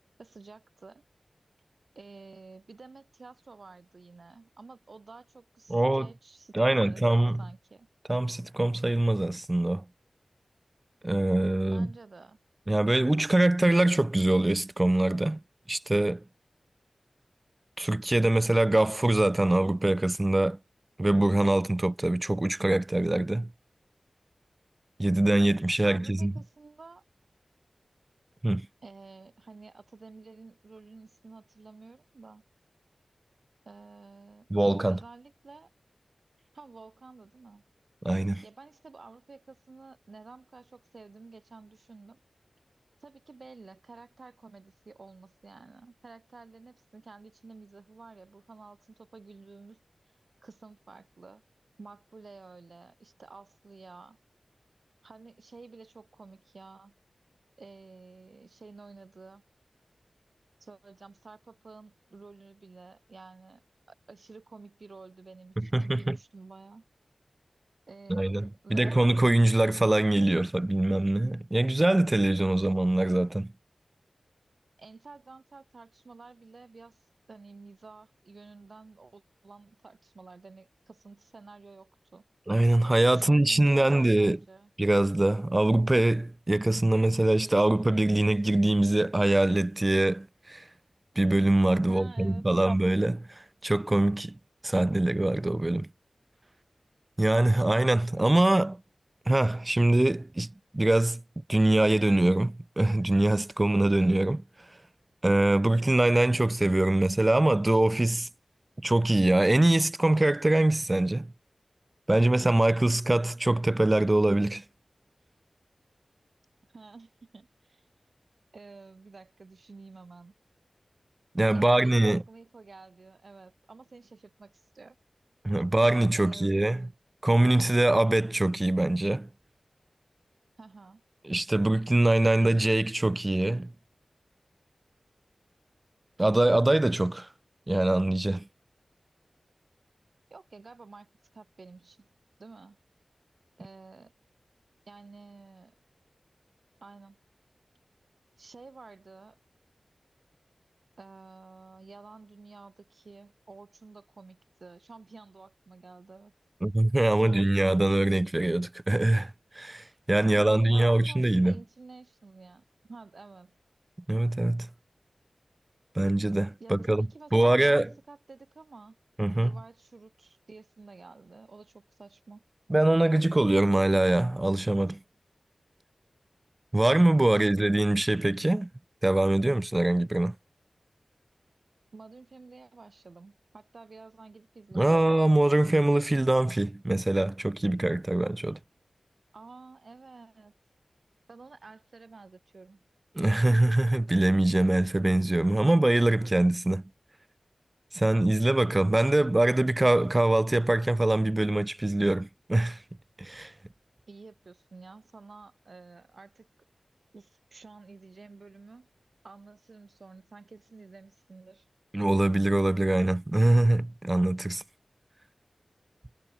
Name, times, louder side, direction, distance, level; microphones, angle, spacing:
voice 1, 0.2-1.0 1.9-7.9 11.7-12.4 25.8-27.0 28.8-32.4 33.6-34.5 34.9-35.7 36.5-37.6 38.4-42.2 43.0-49.8 50.4-51.4 51.8-54.2 55.0-56.9 57.6-59.4 60.6-63.6 64.1-66.8 67.9-69.0 74.8-77.0 77.3-82.2 83.1-84.7 91.8-92.7 116.7-117.9 118.5-120.3 121.5-125.0 126.2-126.9 130.6-131.0 140.3-142.1 142.4-142.8 143.6-144.1 144.9-145.7 146.8-147.2 148.4-149.4 151.0-156.3 157.0-158.0 160.2-162.6 162.9-163.5 166.6-167.8 168.1-169.0 169.4-172.4 181.9-185.1 189.3-190.5 191.3-192.8 204.1-206.5 207.1-208.9 209.2-211.7, right 4 dB, 70° right, 4.7 m, -50 dB
voice 2, 5.7-6.1 6.5-7.4 8.1-9.8 11.0-11.9 12.7-15.4 15.7-16.2 17.8-20.6 21.0-23.5 25.0-26.3 28.4-28.7 34.5-35.0 38.0-38.4 65.6-66.2 68.1-73.5 82.5-84.4 84.8-90.6 91.2-93.3 93.6-94.4 94.6-95.9 97.2-98.8 99.3-101.2 101.5-104.4 105.2-108.3 108.8-111.3 112.1-114.6 121.3-122.2 125.4-126.9 127.2-129.3 131.3-133.7 136.2-137.3 137.7-138.5 156.6-161.6 164.1-164.7 166.0-167.1 167.3-167.9 169.2-169.5 172.7-175.0 176.7-178.7 179.0-180.3 184.7-188.6 193.2-196.8 197.9-202.8 203.2-203.5 211.9-214.6, right 1 dB, 30° right, 0.4 m, -23 dB
cardioid pair, 40°, 0 cm